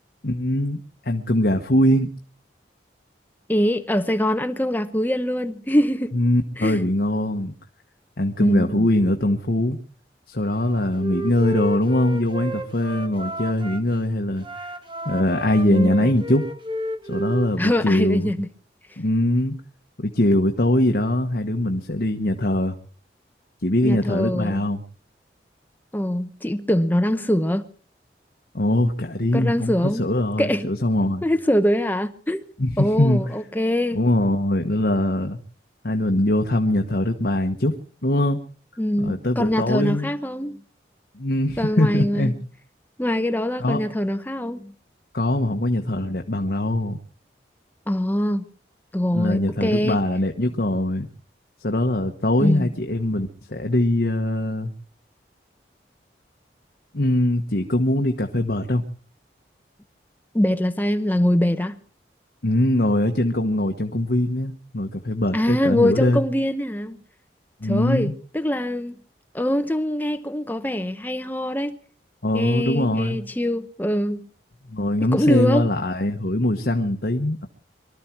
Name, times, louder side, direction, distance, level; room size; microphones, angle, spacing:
voice 1, 0.2-2.1 6.1-7.5 8.2-9.8 10.3-14.5 15.0-16.5 17.0-18.3 19.0-19.5 20.0-22.8 23.6-24.8 28.5-31.2 32.6-33.2 33.9-35.4 35.8-37.7 38.0-38.4 39.0-40.1 41.1-42.3 43.6-43.8 45.1-47.0 49.1-51.1 51.6-54.7 56.9-58.8 62.4-66.3 67.6-68.1 72.2-73.2 74.6-77.5, left 1 dB, 60° left, 1.2 m, -22 dB
voice 2, 3.5-6.2 6.6-6.8 8.4-8.9 15.6-16.1 17.6-18.5 23.8-24.7 25.9-27.7 29.3-30.0 30.4-30.7 31.2-32.4 32.8-34.0 38.8-40.6 41.6-42.3 43.0-44.7 47.9-48.4 48.9-50.0 52.4-52.7 60.3-61.8 65.3-67.0 67.6-69.0 69.3-71.7 72.3-74.3 75.1-75.6, equal, 10° left, 0.8 m, -23 dB
Wind instrument woodwind instrument, 10.5-13.8 14.4-17.9, right 1 dB, 25° right, 1.4 m, -32 dB
24.0 x 13.0 x 4.6 m
head